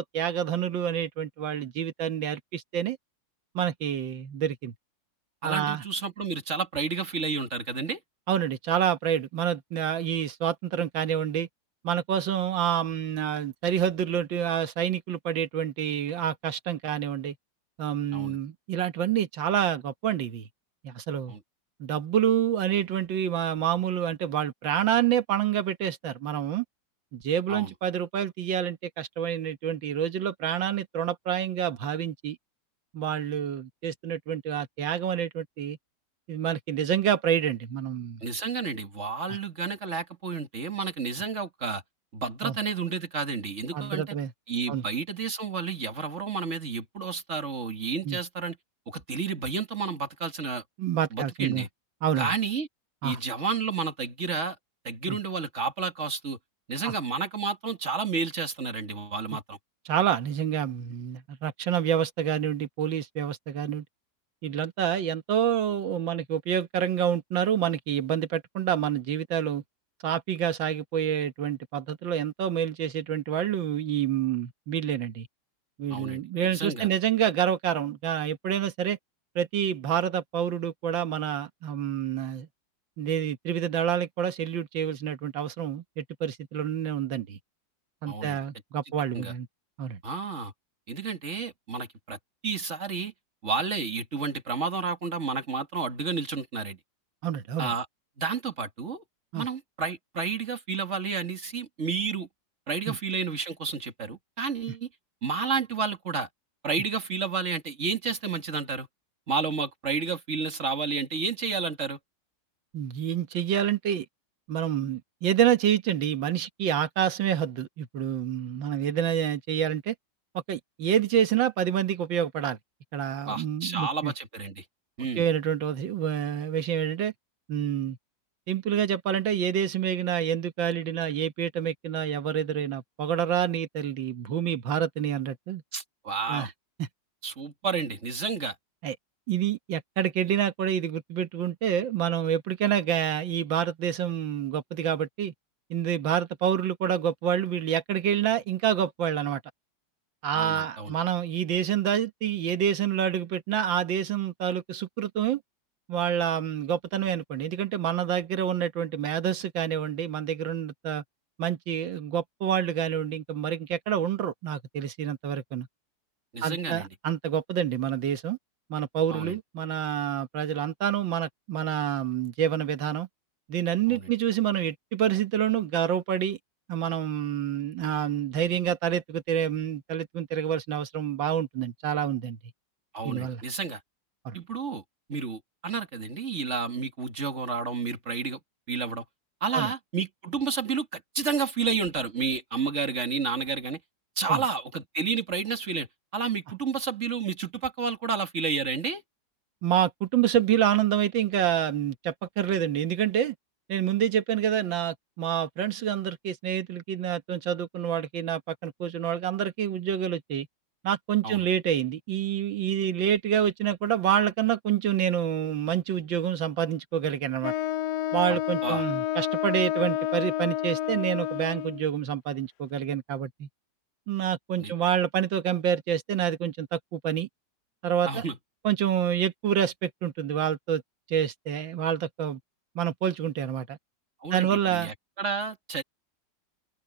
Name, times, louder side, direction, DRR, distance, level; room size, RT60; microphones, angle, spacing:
voice 1, 0.0-3.0 3.6-4.7 5.4-5.8 8.3-11.5 11.8-17.4 17.8-20.5 20.8-21.3 21.8-26.7 27.1-32.4 32.9-35.8 36.3-38.2 42.4-42.6 43.7-44.3 44.7-44.9 48.1-48.2 50.8-51.7 52.0-52.3 53.0-53.2 55.1-55.2 56.8-56.9 59.9-63.9 64.4-69.6 70.0-75.3 75.8-79.0 79.4-82.5 83.0-87.4 88.0-89.5 89.8-90.0 97.2-97.7 99.3-99.5 102.9-103.0 112.7-114.1 114.5-120.0 120.5-122.6 122.9-124.1 125.2-127.1 127.5-128.0 128.5-135.6 136.3-136.5 136.8-136.9 138.8-139.0 139.3-145.3 145.7-149.4 150.2-155.4 155.9-161.0 161.4-165.7 166.4-168.4 168.7-173.1 173.5-176.4 176.7-182.4 183.0-183.4 184.3-184.4 189.5-189.7 194.3-194.4 199.6-203.4 203.7-210.5 210.8-217.5 218.1-223.5 224.1-227.3 227.8-228.2 228.6-230.8 231.1-232.4 232.8-233.8 234.3-234.9, right 9 dB, 80° right, 1.9 m, -27 dB
voice 2, 5.4-8.0 18.1-18.4 21.3-21.4 27.5-27.7 38.2-41.8 42.1-44.1 44.5-48.6 48.9-50.6 51.1-51.7 52.2-52.7 53.0-54.6 54.8-56.4 56.7-59.6 75.9-76.2 76.5-76.9 88.1-88.4 89.1-89.3 90.0-90.5 90.9-93.1 93.4-96.8 97.6-97.9 98.2-99.0 99.3-102.3 102.7-104.9 105.2-106.3 106.6-108.9 109.3-112.0 123.3-124.6 125.0-125.2 135.7-136.5 137.2-138.6 150.3-150.9 166.3-166.9 169.1-169.4 173.9-174.1 182.9-183.8 184.3-184.8 185.1-188.4 188.7-189.0 189.4-193.8 194.2-195.9 196.1-199.0 211.2-211.4 218.3-218.8 224.6-224.7 228.0-228.3 234.2-235.8, right 5 dB, 40° right, 2.3 m, -31 dB
Wind instrument woodwind instrument, 217.4-221.9, left 13 dB, 75° left, 1.1 m, -29 dB
open air
omnidirectional pair, 2.0 m